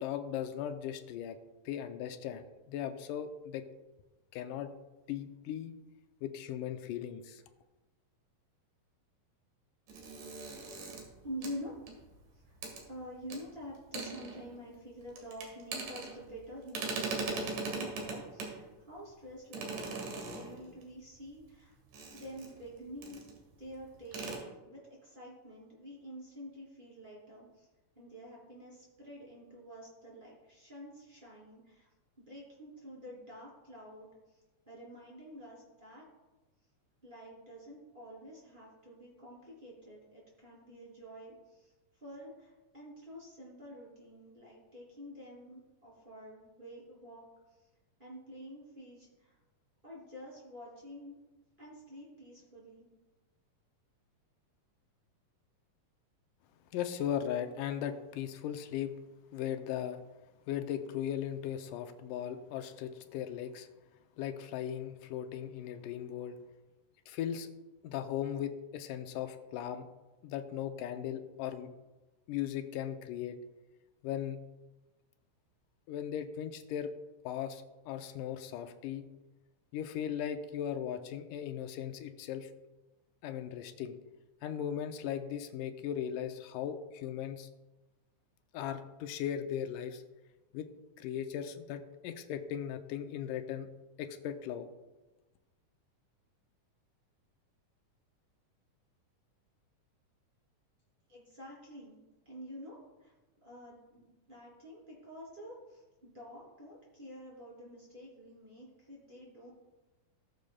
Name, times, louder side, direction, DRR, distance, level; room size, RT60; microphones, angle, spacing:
voice 1, 0.0-1.4 1.7-3.7 4.3-4.7 5.1-5.7 6.2-7.4 56.7-59.0 59.3-60.0 60.5-63.7 64.2-66.4 67.1-67.5 67.8-69.9 70.2-71.7 72.3-73.4 74.0-74.4 75.9-76.9 77.2-79.1 79.7-82.5 83.2-84.0 84.4-87.5 88.5-90.0 90.5-90.7 91.0-93.7 94.0-94.7, left 10 dB, 90° left, 8 dB, 2.2 m, -38 dB
sound 1, 9.9-12.2 12.6-12.8 13.3-13.4 13.8-14.8 15.1-16.4 16.7-18.6 19.5-20.8 21.9-22.7 23.0-23.4 23.6-23.7 24.0-24.4, right 3 dB, 85° right, 3.2 m, -39 dB
voice 2, 11.2-11.7 12.5-12.6 12.9-21.7 22.1-23.2 23.6-24.4 24.6-27.7 27.9-31.9 32.2-34.1 34.7-36.0 37.0-47.3 48.0-49.3 49.8-51.2 51.6-52.9 101.1-102.0 102.2-103.1 103.4-109.5, equal, 15° right, -6 dB, 3.0 m, -48 dB
19.0 x 6.5 x 2.3 m, 1.1 s
omnidirectional pair, 3.7 m